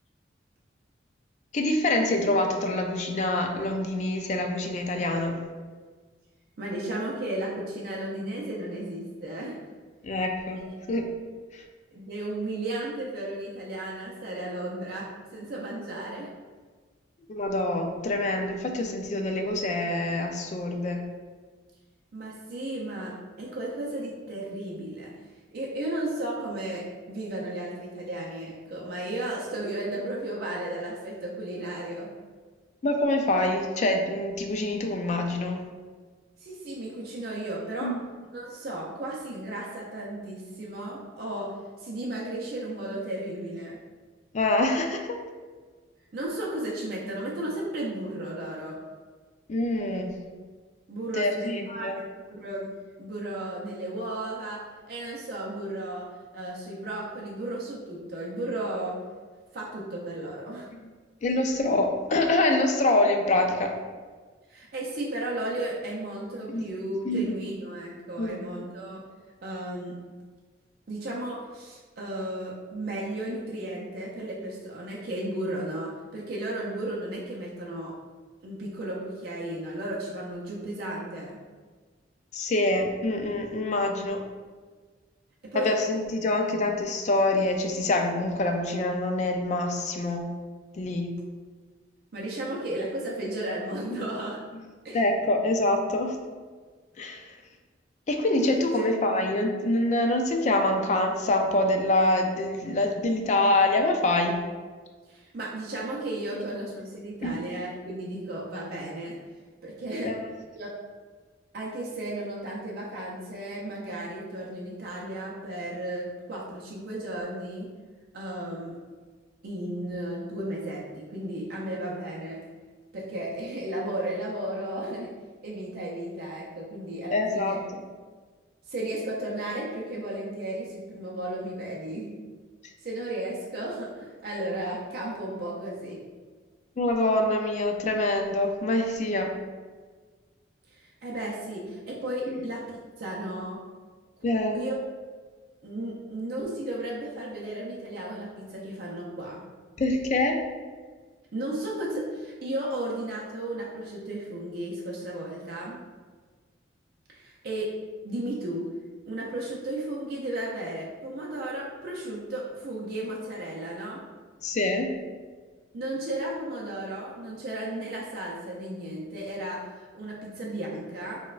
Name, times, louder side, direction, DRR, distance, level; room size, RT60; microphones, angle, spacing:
voice 1, 1.5-5.3 10.0-10.6 10.9-11.1 11.5-11.6 17.3-21.0 32.8-35.6 37.8-38.0 44.3-45.2 49.5-50.1 51.1-52.0 61.2-63.7 66.5-66.6 67.0-67.3 68.2-68.3 82.3-84.2 85.5-90.3 90.7-91.2 93.9-94.1 94.5-94.6 94.9-96.2 97.0-97.2 98.1-104.4 107.2-107.4 110.0-110.1 127.1-127.9 136.8-139.3 142.3-142.4 144.2-144.6 149.8-150.4 164.4-164.9, left 2 dB, 40° left, 4 dB, 0.3 m, -25 dB
voice 2, 6.6-9.6 11.9-16.3 22.1-23.1 23.4-25.1 25.5-32.1 36.4-37.9 38.3-41.5 41.8-43.8 46.1-48.8 50.9-51.9 52.3-52.7 53.0-54.6 54.9-56.1 56.3-59.0 59.5-60.7 64.5-69.0 69.4-70.0 70.9-77.9 78.4-81.4 85.5-85.7 92.1-94.4 94.8-95.0 98.5-99.1 105.1-109.1 109.6-110.1 110.6-110.7 111.5-117.7 118.1-118.8 119.4-122.4 122.9-125.1 125.4-127.6 128.7-132.1 132.8-136.0 140.7-142.6 143.0-143.6 144.5-144.8 145.6-149.4 151.3-155.8 157.1-157.7 158.0-158.6 159.1-164.0 165.7-169.6 169.9-171.2, right 1 dB, 50° right, -4 dB, 0.4 m, -34 dB
4.3 x 2.2 x 2.3 m, 1.5 s
head